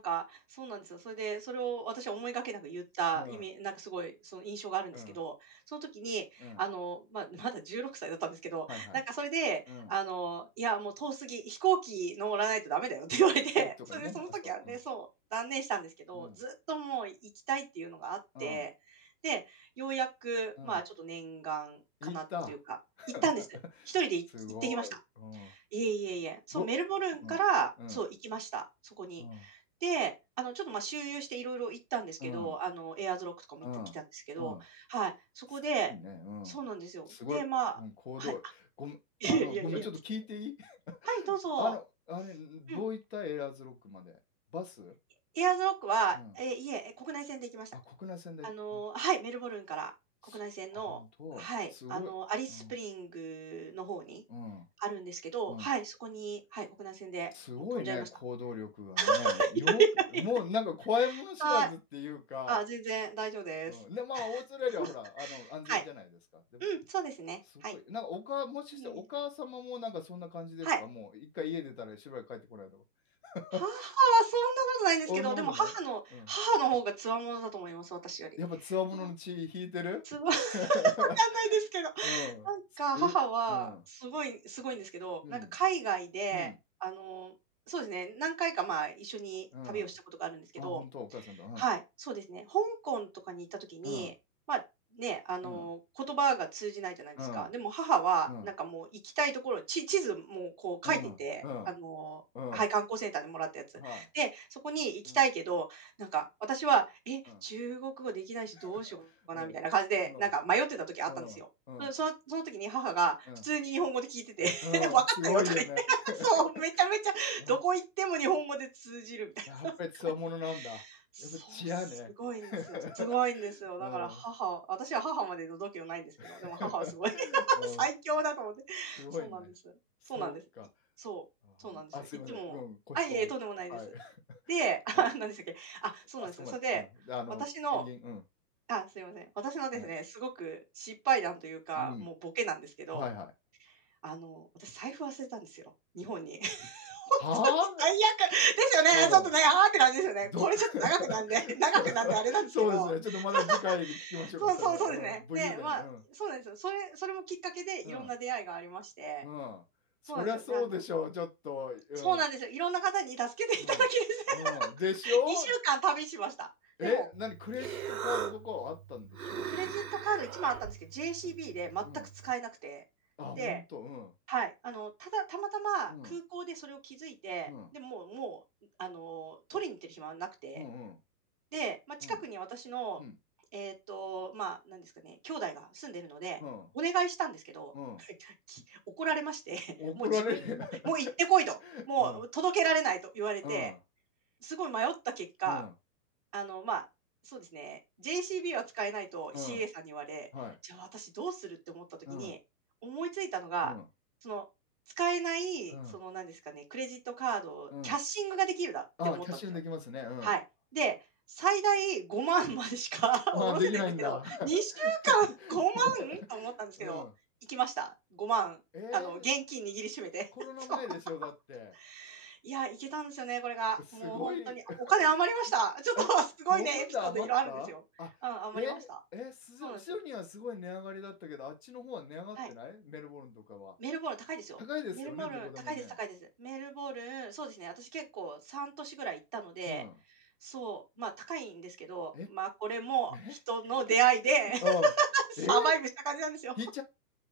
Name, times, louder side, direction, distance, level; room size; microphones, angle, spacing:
voice 1, 0.0-18.7 19.2-22.6 23.2-23.4 23.9-24.2 24.6-25.0 25.3-28.6 29.0-33.7 33.9-34.5 34.9-35.9 36.4-37.7 38.2-38.3 39.2-39.9 41.0-41.7 42.7-42.8 45.3-47.7 48.4-49.9 50.3-51.0 51.4-54.2 54.8-57.3 57.6-58.1 59.0-59.5 59.8-59.9 60.1-60.2 61.4-61.7 62.5-63.8 64.1-64.3 64.8-64.9 65.2-65.8 66.6-67.8 68.7-69.0 70.6-70.8 73.6-78.3 80.1-86.5 86.8-87.3 87.7-90.8 91.6-94.1 94.5-94.6 94.9-98.9 99.2-102.2 102.5-111.5 111.8-116.0 116.2-119.7 120.5-120.7 121.2-121.7 122.2-129.4 130.1-130.4 131.0-131.2 131.6-131.9 132.3-132.6 132.9-133.8 134.5-136.8 137.4-137.9 138.7-143.0 144.0-145.6 145.9-147.2 147.8-152.9 153.3-153.7 154.4-155.8 156.1-159.2 160.1-160.6 162.0-164.6 165.0-166.5 166.8-167.0 169.4-171.8 172.2-172.8 173.4-173.6 174.3-178.4 178.8-180.6 181.5-183.0 183.5-186.4 186.7-187.7 188.0-188.6 189.0-190.1 190.8-191.6 191.9-193.7 194.4-195.6 196.3-196.8 197.3-200.3 200.6-201.8 202.1-202.4 202.8-203.7 204.2-204.4 205.0-209.2 210.2-210.4 210.7-210.9 211.3-214.2 214.4-217.0 217.5-217.9 218.2-218.6 218.9-220.3 221.8-226.8 227.1-227.8 228.2-229.0 229.6-229.8 232.4-232.5 233.8-234.6 235.0-239.8 240.4-246.5, right 6 dB, 25° right, 1.1 m, -32 dB
voice 2, 14.0-14.8 16.1-16.4 18.3-18.6 20.6-20.8 22.0-22.6 23.0-23.3 23.8-23.9 24.3-25.5 26.5-26.7 27.2-27.4 27.8-28.0 29.2-29.4 32.2-32.5 33.6-33.9 34.4-34.6 35.9-36.6 37.1-37.4 37.8-39.0 39.2-41.8 42.1-44.2 44.5-44.9 46.1-46.3 47.7-48.8 50.2-50.4 50.7-52.1 52.5-52.7 54.3-54.7 55.5-55.7 57.3-59.8 60.2-62.6 63.7-66.1 66.3-66.7 67.5-72.8 73.2-73.9 75.1-75.7 76.1-76.3 78.4-80.0 80.5-81.1 81.4-81.5 82.0-82.5 82.9-83.1 83.5-83.8 85.2-85.5 86.3-86.6 89.5-89.9 90.6-91.6 93.8-94.1 95.4-95.7 97.2-97.5 98.3-98.5 100.8-101.1 101.4-101.7 102.3-102.6 103.8-104.1 105.1-105.2 107.3-107.4 108.6-108.9 109.3-109.5 110.1-110.3 111.1-111.4 111.7-111.9 113.3-113.4 114.6-115.8 116.1-116.5 117.4-117.6 119.5-120.8 121.2-122.1 122.4-123.5 123.8-124.2 126.2-127.8 129.0-129.5 130.1-130.7 131.6-133.3 133.7-134.4 134.9-135.0 136.2-137.4 137.7-138.2 139.7-139.9 141.7-142.1 142.9-143.3 147.2-147.8 148.9-149.3 150.3-156.0 157.8-158.1 159.2-159.6 160.1-162.2 163.6-163.8 164.3-165.5 166.8-169.4 171.2-171.3 171.8-172.1 173.2-174.1 175.9-176.1 177.5-177.7 180.5-181.0 182.0-182.2 183.0-183.2 186.4-186.7 187.7-188.0 189.8-191.1 191.7-192.2 193.4-193.8 195.4-195.7 199.3-199.6 200.3-200.6 202.1-202.3 203.6-203.9 205.7-206.0 207.7-208.0 209.0-210.3 213.3-215.2 215.4-217.1 218.7-219.3 220.4-221.7 224.0-224.8 226.0-226.1 226.5-227.7 228.0-228.1 228.5-233.7 234.6-236.0 239.7-240.0 242.1-242.3 243.1-243.3 244.6-244.9 245.4-245.7 246.6-246.8, left 6 dB, 40° left, 1.1 m, -38 dB
Human voice, 167.1-172.3, right 9 dB, 60° right, 0.8 m, -40 dB
8.3 x 2.8 x 4.9 m
hypercardioid pair, 180°, 49 cm